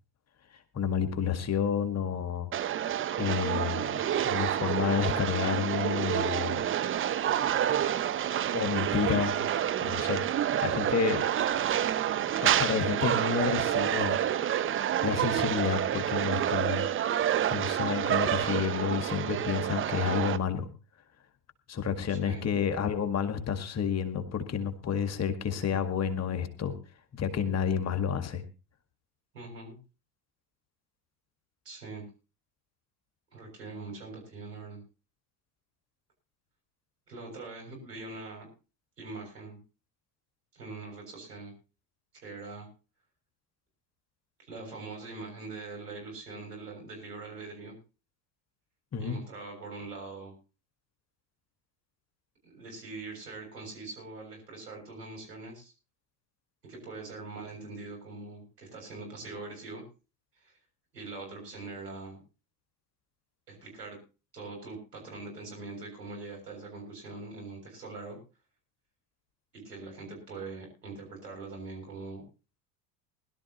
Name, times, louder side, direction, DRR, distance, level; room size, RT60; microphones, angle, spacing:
voice 1, 0.7-2.5 3.2-4.0 4.2-6.7 8.5-9.4 9.8-10.2 10.6-11.2 12.4-14.2 15.0-16.9 17.5-20.7 21.7-26.8 27.1-28.4 48.9-49.2, left 7 dB, 30° left, 9 dB, 1.9 m, -30 dB
sound 1, 2.5-20.4, right 10 dB, 25° right, 0.8 m, -28 dB
voice 2, 22.1-22.5 29.3-29.8 31.7-32.1 33.3-34.8 37.1-38.5 39.0-39.6 40.5-41.5 42.2-42.7 44.4-47.7 49.0-50.3 52.4-55.7 56.6-59.8 60.4-60.5 60.9-62.2 63.5-64.0 64.3-68.2 69.5-72.2, right 3 dB, 80° right, 0 dB, 7.2 m, -42 dB
21.0 x 12.5 x 3.0 m, 0.33 s
figure-of-eight pair, 70°, 48 cm